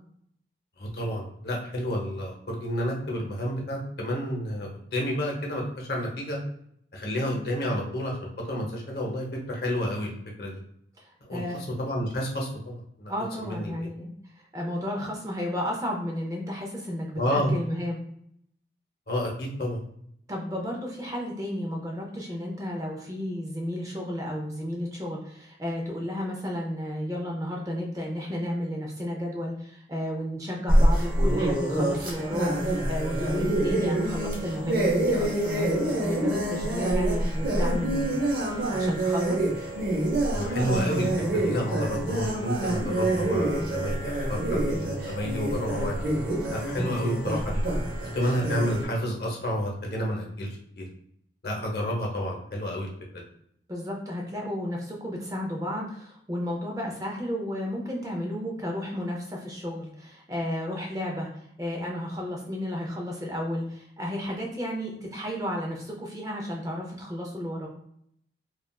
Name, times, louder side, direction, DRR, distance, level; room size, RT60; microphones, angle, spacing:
voice 1, 0.8-6.4 6.9-8.2 8.5-10.6 11.2-13.1 13.4-13.9 17.1-17.5 19.1-19.8 40.3-45.9 46.5-47.6 48.1-50.8 51.4-52.9 53.1-53.2, equal, 65° left, -1 dB, 0.8 m, -30 dB
voice 2, 11.0-11.6 13.1-18.0 20.3-39.4 53.7-67.7, equal, 20° right, -1 dB, 0.5 m, -33 dB
sound 1, 30.7-48.8, right 1 dB, 55° right, 0.7 m, -26 dB
3.3 x 2.3 x 2.3 m, 0.69 s
head